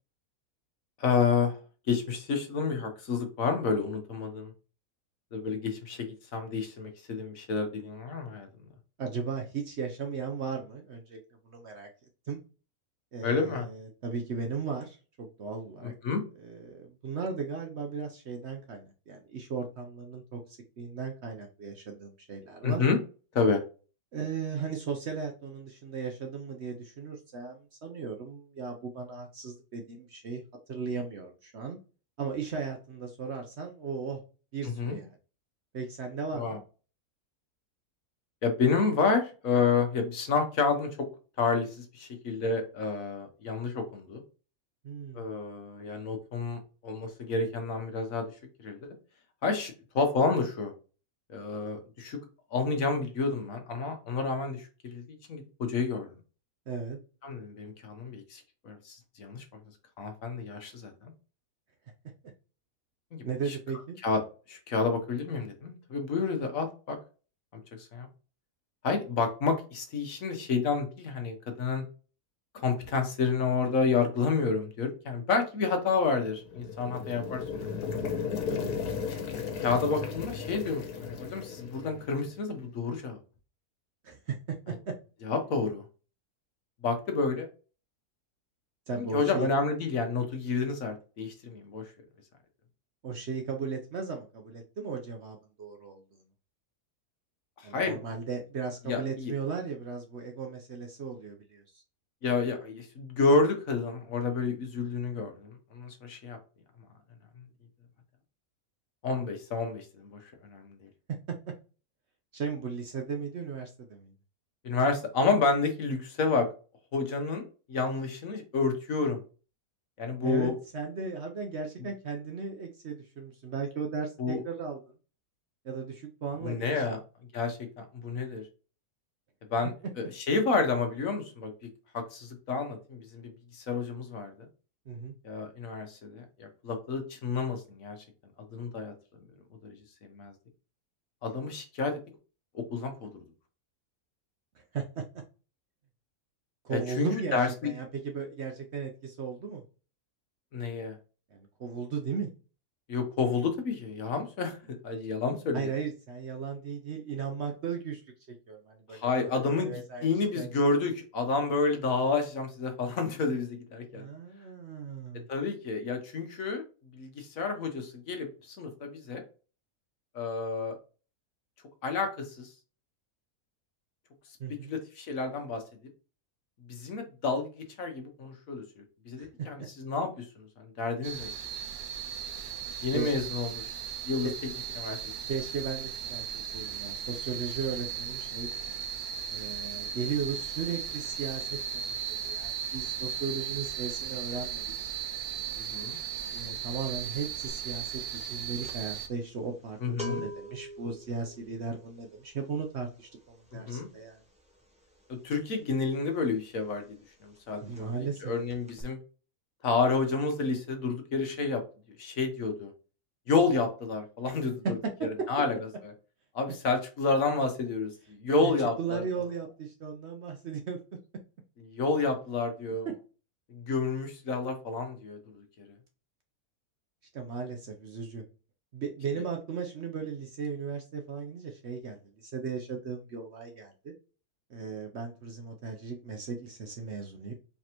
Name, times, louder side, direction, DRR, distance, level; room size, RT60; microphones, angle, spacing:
voice 1, 1.0-1.5 1.9-4.5 5.3-8.7 13.2-13.7 16.0-16.2 22.6-23.0 23.3-23.6 34.6-35.0 36.3-36.6 38.4-40.9 41.4-44.2 45.1-48.3 48.6-48.9 49.4-50.7 51.3-52.2 52.5-56.1 57.2-59.4 60.0-61.1 63.1-63.6 64.0-64.2 64.5-67.0 67.7-68.1 68.8-71.8 72.6-77.4 79.6-83.2 85.2-85.8 86.8-87.5 88.9-91.8 97.6-98.0 98.8-99.3 102.2-106.4 109.0-110.8 114.6-116.5 116.9-119.2 120.0-120.6 124.2-124.4 126.4-127.0 127.3-128.4 129.5-129.7 130.0-131.5 131.9-134.5 135.2-138.0 138.5-138.9 139.6-139.8 140.0-140.3 141.2-141.9 142.5-143.2 146.7-147.7 150.5-151.0 152.9-155.7 158.9-164.1 165.3-166.6 166.9-169.2 170.1-170.8 171.8-172.5 174.7-175.6 176.7-181.3 182.8-183.7 184.0-184.5 184.8-185.0 195.5-196.0 199.8-200.2 203.5-203.9 205.1-206.8 207.2-209.0 209.6-211.6 212.0-212.7 213.3-214.6 215.0-215.6 215.8-215.9 216.3-219.0 221.6-222.9 223.5-225.7, left 4 dB, 65° left, 5 dB, 1.3 m, -30 dB
voice 2, 9.0-11.9 12.3-12.4 13.1-15.9 16.4-22.8 24.1-30.4 30.7-31.8 32.2-34.2 34.5-35.1 35.7-36.6 44.8-45.3 56.7-57.0 63.2-64.0 76.9-77.3 78.5-78.7 84.0-84.8 88.9-89.5 93.0-96.0 97.6-101.8 112.3-114.1 120.2-124.8 125.6-127.0 134.9-135.1 144.7-145.0 146.6-149.6 151.3-152.3 155.5-158.0 158.3-160.1 160.3-160.5 163.9-165.3 174.4-174.7 179.2-179.5 182.9-183.1 185.3-188.5 189.3-191.9 192.2-194.6 196.3-204.2 207.6-208.3 215.2-215.3 218.4-220.8 222.8-222.9 227.1-228.2 228.7-233.9 234.5-237.3, right 5 dB, 55° right, 3 dB, 0.8 m, -36 dB
sound 1, 76.3-82.4, left 6 dB, 90° left, 1.4 m, -35 dB
sound 2, 181.0-199.1, right 9 dB, 80° right, 1.1 m, -36 dB
sound 3, 197.5-197.8 198.0-206.6 206.9-207.1 207.3-208.2 208.5-208.8, right 1 dB, 10° right, 0.4 m, -45 dB
4.7 x 3.4 x 2.9 m, 0.35 s
omnidirectional pair, 1.6 m